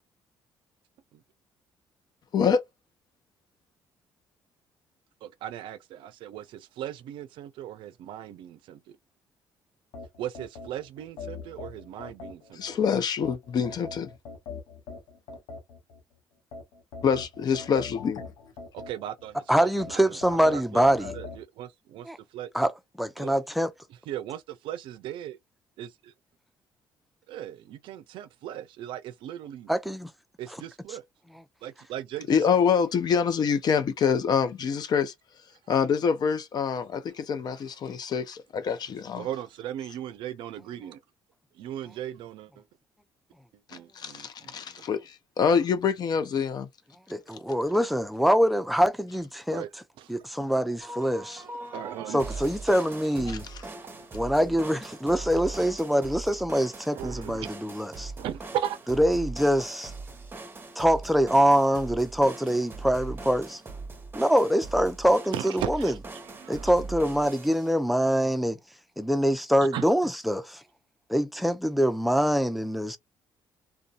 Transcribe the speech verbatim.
What? Look, I didn't ask that. I said, was his flesh being tempted or his mind being tempted? Was his flesh being tempted or his mind being tempted? His flesh was being tempted. Flesh, his flesh was being. Okay, but I thought. How do you tempt somebody's body? Once, once the flesh. How, like, can I tempt? Yeah, once the flesh is dead, it's. It, yeah, you can't tempt flesh. It's like it's literally. How can you? It's just flesh. Like, like Jay. Yeah, oh well, to be honest with you, you can because um Jesus Christ. Uh, there's a verse. Um, I think it's in Matthew twenty-six. I got you. Um, oh, hold on. So that means you and Jay don't agree then. You and Jay don't. Wait. Oh, uh, you're breaking up, Zion. Well, listen. Why would it? How could you tempt right. somebody's flesh? Right, so, so you telling me when I get ready? Let's say, let's say somebody. Let's say somebody's tempting somebody to do lust. Do they just talk to their arms? Do they talk to their private parts? No, they start talking to the woman. They talk to the mind. They get in their mind, and, and then they start doing stuff. They tempted their mind and their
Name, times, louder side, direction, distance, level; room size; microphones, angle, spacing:
voice 1, 5.2-9.0 10.2-12.8 18.7-20.2 20.4-22.1 22.3-22.5 23.2-23.3 24.1-25.4 25.8-26.1 27.3-29.7 30.4-31.0 31.6-32.6 39.2-41.0 41.6-42.6 43.7-44.5 49.5-49.7 50.0-50.1 51.7-52.2 53.2-53.4 53.8-54.1 55.2-55.6 56.9-57.5 58.2-58.8 65.3-66.0 66.3-66.7 69.7-69.9, right 11 dB, 75° right, 0.4 m, -37 dB
sound 1, 9.9-12.7 13.2-16.0 16.5-19.3 19.8-21.4, left 4 dB, 85° left, 0.8 m, -42 dB
voice 2, 12.6-14.1 17.0-18.2 32.3-35.1 35.7-39.3 44.0-46.7 53.3-53.4, left 6 dB, 55° left, 0.6 m, -25 dB
voice 3, 19.5-21.1 22.1-22.2 22.5-22.7 23.0-23.7 29.7-30.1 47.1-49.6 50.1-51.4 52.1-53.4 54.1-58.1 59.0-59.9 60.8-63.6 64.1-65.9 66.5-68.6 69.0-70.6 71.1-73.0, equal, ahead, 0.5 m, -24 dB
sound 2, 50.8-67.8, right 3 dB, 25° right, 0.8 m, -41 dB
2.6 x 2.2 x 2.4 m
supercardioid pair, 75°, 8 cm